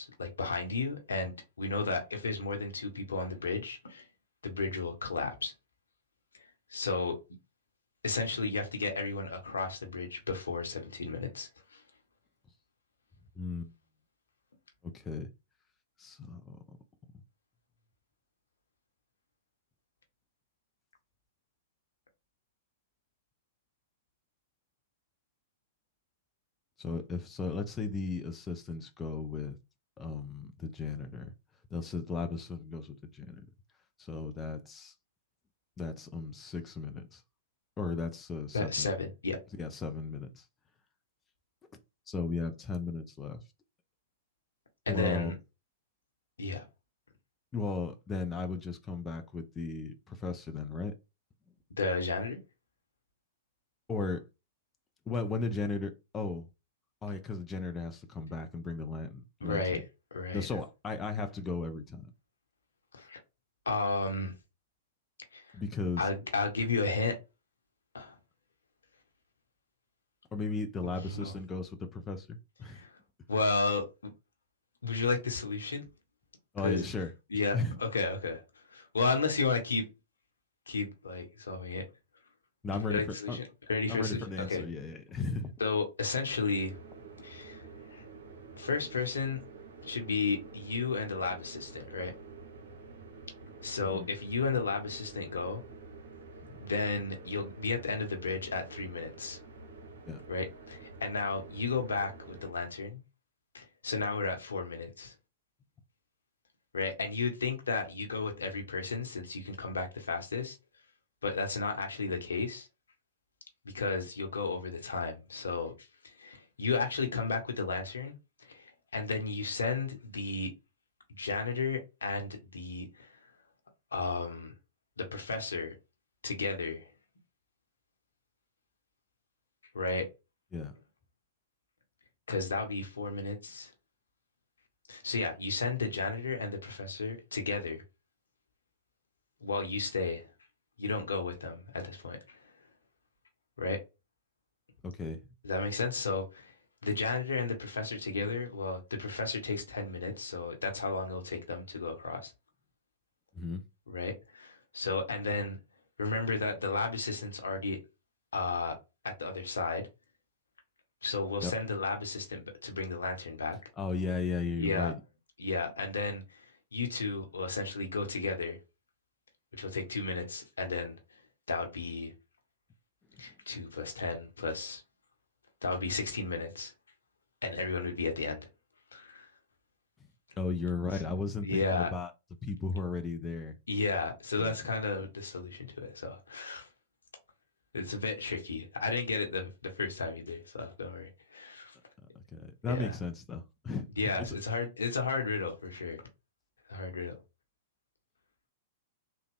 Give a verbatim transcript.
like behind you, and we know that if there's more than two people on the bridge, the bridge will collapse. So essentially, you have to get everyone across the bridge before seventeen minutes. Hmm. Okay. So so if so let's say the assistants go with um the janitor. They'll say the lab assistant goes with the janitor. So that's that's um six minutes. Or that's uh, seven. That's seven. Yeah. Yeah, seven minutes. So we have ten minutes left. And well, then yeah. Well, then I would just come back with the professor then, right? The janitor? Or when when the janitor oh oh yeah, because the janitor has to come back and bring the lamp. Right, right. So I, I have to go every time. Um because I'll, I'll give you a hint. Or maybe the lab assistant goes with the professor. Well, would you like the solution? Oh yeah, sure. Yeah. Okay. Okay. Well, unless you want to keep keep like solving it. No, I'm ready like for. I'm ready for, ready for the answer. Okay. Yeah, yeah. So essentially, first person should be you and the lab assistant, right? So if you and the lab assistant go, then you'll be at the end of the bridge at three minutes. Yeah. Right? And now you go back with the lantern. So now we're at four minutes. Right? And you would think that you go with every person since you can come back the fastest, but that's not actually the case because you'll go over the time. So you actually come back with the lantern and then you send the janitor and the um the professor together. Right? Yeah. Because that'll be four minutes. So yeah, you send the janitor and the professor together while you stay. You don't go with them at this point. Right? Okay. Does that make sense? So the janitor and the professor together, well, the professor takes ten minutes, so that's how long it'll take them to go across. Mm-hmm. Right? So, and then remember that the lab assistant's already uh at the other side, so we'll yep. send the lab assistant to bring the lantern back. Oh yeah, yeah, you're yeah, right. yeah. And then you two will essentially go together, which will take two minutes, and then that would be two plus ten plus that would be sixteen minutes, and everyone would be at the end. Oh, you're right. I wasn't thinking yeah. about the people who are already there. Yeah, so that's kind of the solution to it. So. It's a bit tricky. I didn't get it the, the first time either, so don't worry. Okay, that yeah. makes sense though. Yeah, it's, it's hard. It's a hard riddle for sure. It's a hard riddle.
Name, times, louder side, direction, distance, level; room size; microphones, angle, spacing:
voice 1, 0.0-4.0 4.4-5.5 6.7-7.2 8.0-11.8 38.5-39.4 44.9-45.3 46.4-46.6 51.8-52.4 59.4-59.8 60.1-60.5 62.9-63.2 63.7-64.3 65.3-65.6 66.0-67.2 67.9-68.2 70.8-71.3 72.7-72.9 73.3-73.8 74.8-75.9 76.6-76.8 77.3-78.4 78.7-79.8 80.7-81.8 82.7-83.4 83.7-84.6 85.6-86.8 87.2-87.6 87.9-88.0 88.6-89.4 89.8-92.1 93.6-95.6 96.6-99.4 100.3-103.0 103.5-105.1 106.7-110.6 111.2-112.7 113.6-115.7 116.0-120.5 121.2-123.1 123.9-124.5 125.0-125.7 126.2-126.9 129.7-130.1 132.3-133.7 134.9-137.8 139.4-140.2 140.8-142.4 143.6-143.8 145.4-146.5 146.8-152.3 153.9-155.6 156.0-157.8 158.3-158.7 159.0-159.9 161.0-163.6 164.6-164.9 165.4-166.4 166.7-168.6 169.6-170.9 171.5-172.1 173.2-174.8 175.6-176.7 177.4-178.5 178.9-179.3 181.4-181.9 183.7-186.7 187.7-191.7 192.7-192.9 194.0-196.0 196.7-197.2, left 4 dB, 75° left, 0.9 m, -33 dB
voice 2, 13.4-13.7 14.8-15.3 16.0-16.6 17.1-17.2 26.8-29.6 30.0-31.3 31.7-33.5 34.0-34.9 35.8-37.2 37.8-38.9 39.6-40.5 42.1-43.4 44.9-45.3 47.5-50.9 53.9-54.2 55.1-56.5 57.0-59.8 60.3-62.1 65.5-66.1 70.3-72.9 76.5-77.1 77.5-77.8 82.6-83.4 83.9-85.5 93.8-94.1 96.5-96.6 100.1-100.2 130.5-130.7 144.8-145.2 153.3-153.6 161.4-161.5 163.8-165.0 180.4-182.1 182.4-183.6 192.2-194.3, left 4 dB, 20° left, 0.5 m, -36 dB
sound 1, 86.5-102.5, right 4 dB, 70° right, 0.9 m, -49 dB
3.4 x 2.3 x 3.5 m
figure-of-eight pair, 105°, 0 cm